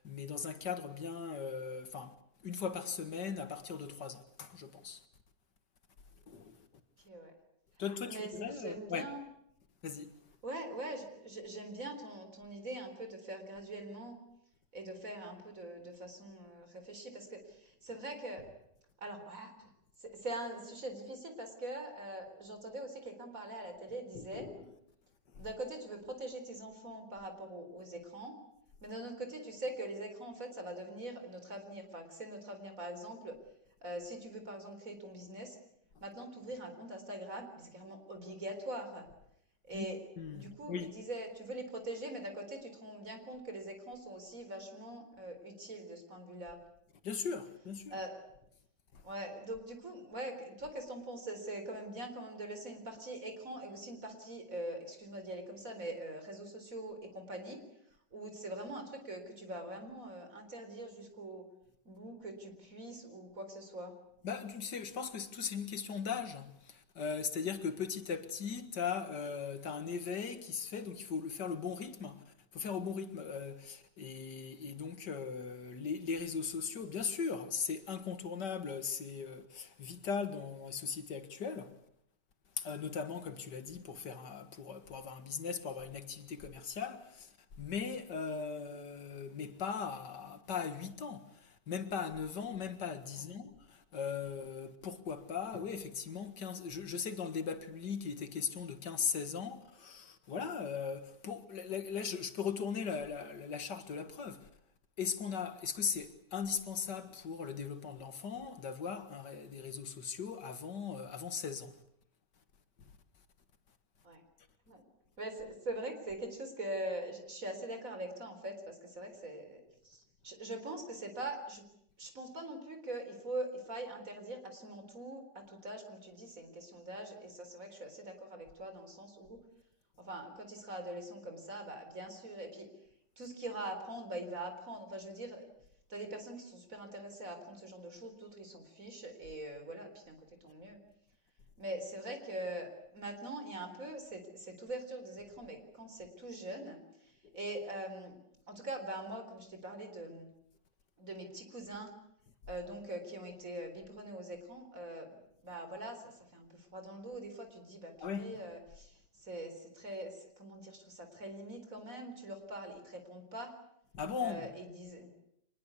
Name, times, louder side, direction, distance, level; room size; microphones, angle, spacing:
voice 1, 0.0-2.2 2.4-5.0 6.3-6.7 7.8-9.1 9.8-10.1 24.1-24.7 25.3-25.4 39.7-39.9 40.2-41.0 47.0-48.0 48.9-49.0 64.2-81.7 82.6-104.5 105.0-111.8 112.8-112.9 147.2-147.3 158.0-158.3 163.9-164.5, left 6 dB, 85° left, 2.4 m, -39 dB
voice 2, 8.1-9.2 10.4-14.2 14.7-18.5 19.0-19.7 20.0-24.5 25.4-28.3 28.8-33.4 33.8-35.6 36.0-39.1 39.7-40.0 40.3-46.6 47.9-48.2 49.0-57.6 58.1-61.5 61.8-63.9 93.2-93.3 114.0-114.2 114.7-114.8 115.2-121.6 122.0-129.4 130.0-132.7 133.2-135.4 135.9-140.8 141.6-148.2 148.5-150.3 151.0-151.9 152.5-155.1 155.4-163.5 164.2-165.1, right 1 dB, 50° right, 4.5 m, -43 dB
24.5 x 21.0 x 8.3 m
omnidirectional pair, 1.8 m